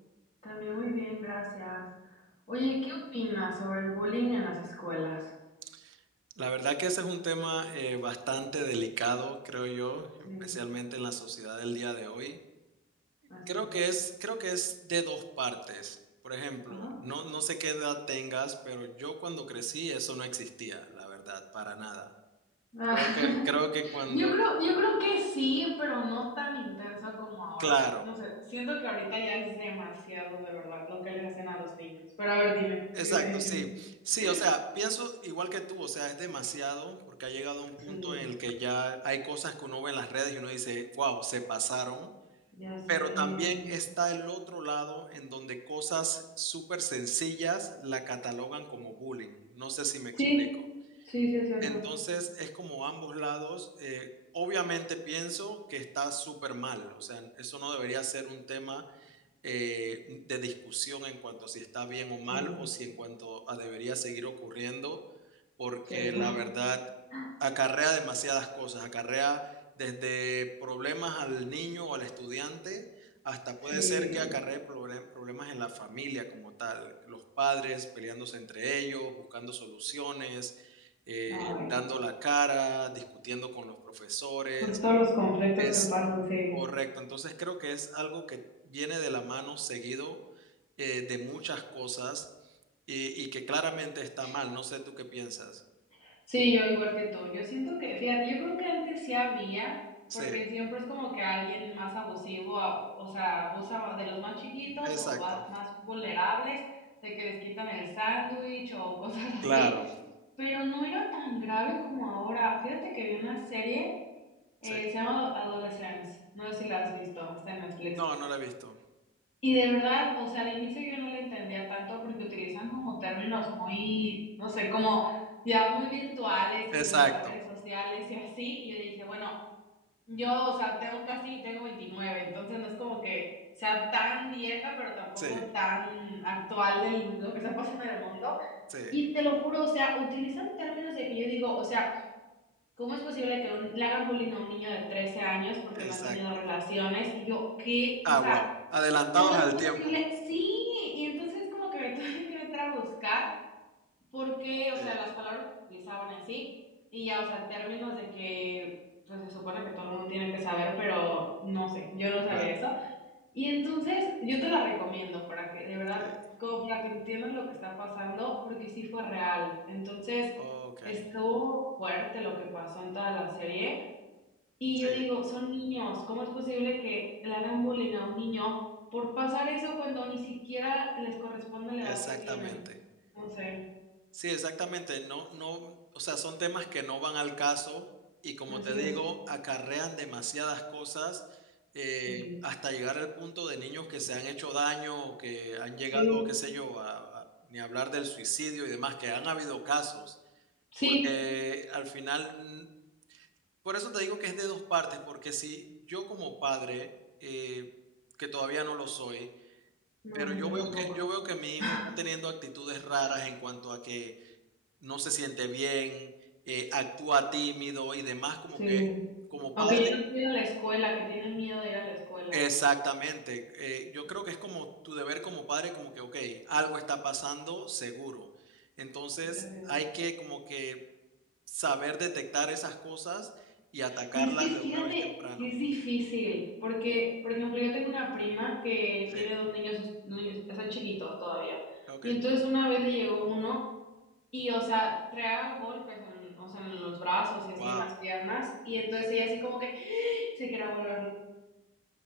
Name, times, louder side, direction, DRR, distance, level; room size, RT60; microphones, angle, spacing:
voice 1, 0.4-1.8 2.5-5.3 10.2-10.5 13.3-13.6 16.7-17.0 22.7-23.4 24.1-27.6 28.0-33.6 34.2-34.4 37.9-38.3 42.6-43.7 50.2-50.4 51.0-51.8 62.3-62.6 65.9-66.3 67.1-67.3 73.6-74.3 81.3-81.7 84.6-86.6 94.2-94.3 96.0-99.8 100.1-106.6 107.0-109.7 110.4-113.9 114.6-116.0 116.3-118.0 119.4-127.4 127.7-129.3 130.1-133.2 133.6-138.5 138.9-141.9 142.8-148.4 149.1-153.3 154.1-155.4 155.7-156.4 156.9-158.7 159.1-162.7 163.3-166.0 166.4-170.3 170.8-173.7 174.6-178.5 178.9-182.0 182.2-182.6 183.1-183.6 188.5-188.9 192.1-192.3 195.9-196.2 200.7-201.0 210.0-210.8 211.6-211.8 212.9-213.1 218.6-219.0 219.6-222.4 224.1-224.2 229.2-229.7 234.1-235.0 235.4-241.6 242.0-243.6 244.3-251.1, left 1 dB, 35° left, -5 dB, 1.8 m, -32 dB
voice 2, 5.6-6.0 6.4-12.4 13.5-16.0 16.2-22.1 22.9-24.4 27.6-28.1 32.9-42.1 42.9-50.5 51.6-54.1 54.3-59.2 59.4-65.0 65.6-66.8 67.4-72.8 73.2-84.8 85.6-85.9 86.5-88.4 88.6-90.2 90.8-92.3 92.9-95.6 100.1-100.4 104.8-105.4 109.4-109.8 114.6-114.8 117.9-118.8 126.7-127.4 135.2-135.5 138.7-138.9 145.8-146.4 148.0-150.0 154.8-155.0 162.3-162.5 166.0-166.2 170.4-171.0 174.8-175.0 181.8-182.8 184.1-187.9 188.2-191.2 191.7-197.2 197.5-200.2 200.8-202.7 203.1-203.3 203.6-206.9 207.2-207.7 208.2-209.3 210.1-214.3 214.8-216.1 216.5-218.9 219.3-219.9 222.3-228.3 228.8-230.8 231.5-233.3 233.7-235.5 239.1-239.3 241.9-242.1 247.6-247.9, right 5 dB, 80° right, 8 dB, 0.6 m, -34 dB
7.1 x 5.8 x 4.2 m, 1.0 s
head